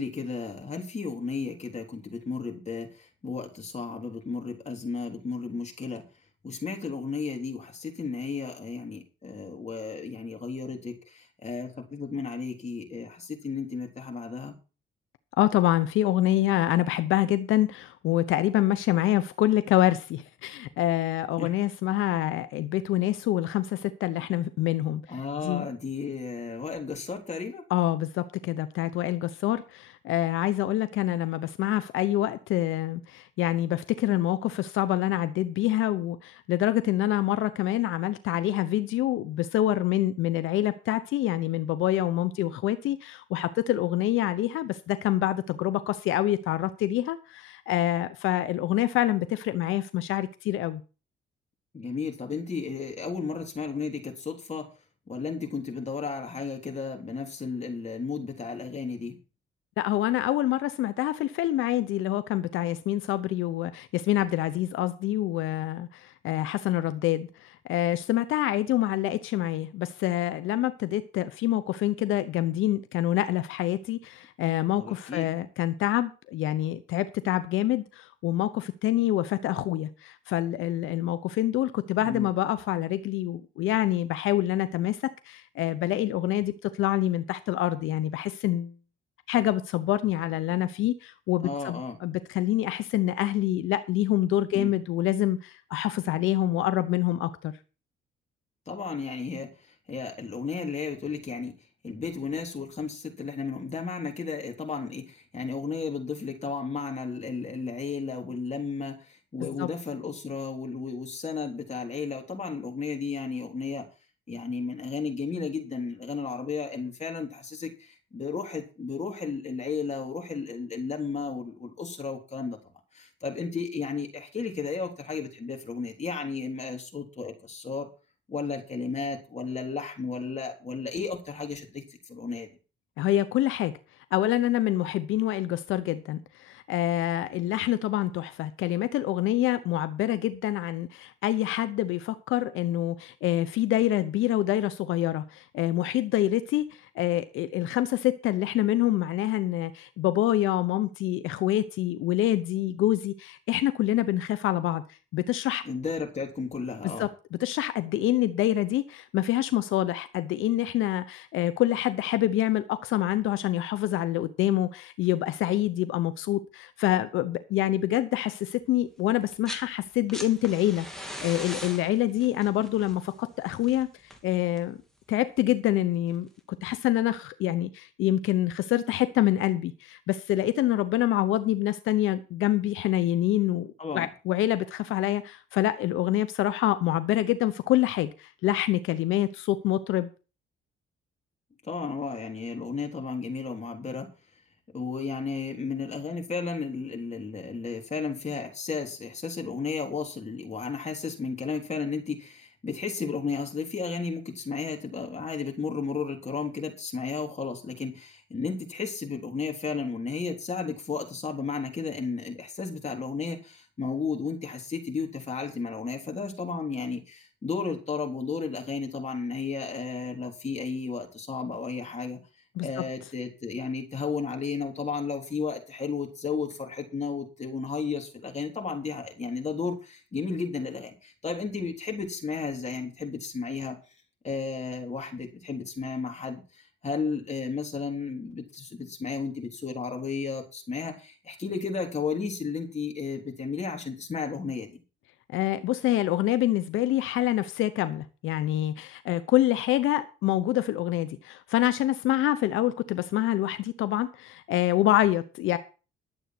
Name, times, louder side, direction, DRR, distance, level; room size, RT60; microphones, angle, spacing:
voice 1, 0.0-6.0 6.4-14.5 21.4-21.5 25.1-27.6 51.7-54.7 55.1-59.2 74.7-75.3 82.0-82.3 91.4-92.0 94.5-94.7 98.7-99.5 99.9-101.5 101.8-113.9 114.3-122.6 122.9-127.9 128.3-132.5 155.6-157.1 183.8-184.1 191.6-194.1 194.7-222.2 222.6-233.8 234.2-244.8, left 5 dB, 35° left, 3 dB, 3.6 m, -33 dB
voice 2, 15.4-25.0 25.4-25.7 27.7-50.8 59.8-88.7 89.3-97.5 109.4-109.7 133.0-133.7 134.1-155.6 156.8-173.9 174.2-174.8 175.1-190.1 222.6-222.8 245.3-255.6, left 14 dB, 85° left, 12 dB, 0.8 m, -26 dB
sound 1, 169.2-169.7 169.9-174.8 176.1-176.2, equal, ahead, 3.1 m, -41 dB
12.0 x 7.9 x 6.0 m, 0.34 s
cardioid pair, 90°, 20 cm